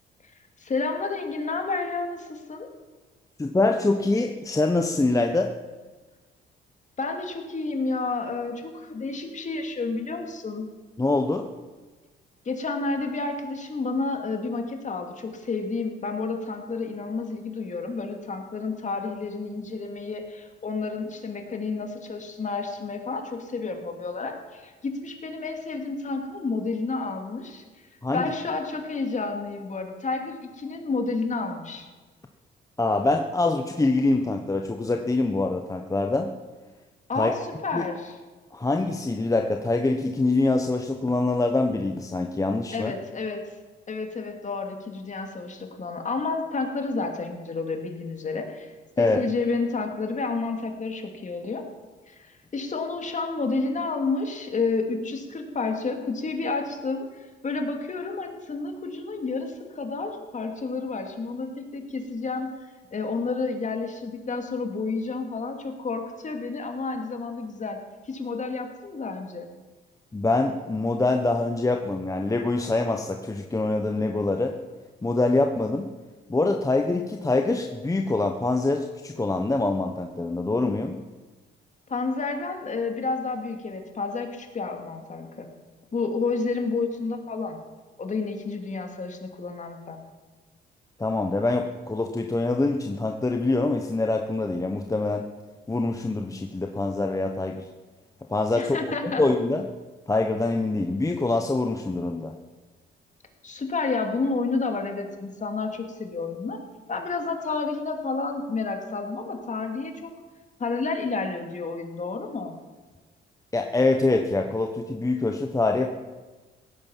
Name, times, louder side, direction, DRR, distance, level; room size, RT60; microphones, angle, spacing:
voice 1, 0.6-2.7 7.0-10.7 12.4-27.6 28.1-31.9 37.1-37.4 37.6-38.1 42.7-43.4 43.9-51.6 52.1-67.8 68.1-69.5 81.9-85.5 85.9-87.6 88.0-90.0 98.5-99.2 103.4-106.6 106.9-110.1 110.6-112.6, left 3 dB, 40° left, 4 dB, 2.7 m, -30 dB
voice 2, 3.4-5.6 11.0-11.5 28.0-28.3 32.8-36.3 37.1-37.3 37.7-37.8 38.5-42.9 49.0-49.2 70.1-74.6 75.0-75.9 76.3-81.0 91.0-95.3 95.7-97.7 98.3-98.8 99.2-99.7 100.1-102.3 113.5-115.9, left 2 dB, 15° left, 4 dB, 1.1 m, -24 dB
17.0 x 9.9 x 7.3 m, 1.3 s
cardioid pair, 90°, 20 cm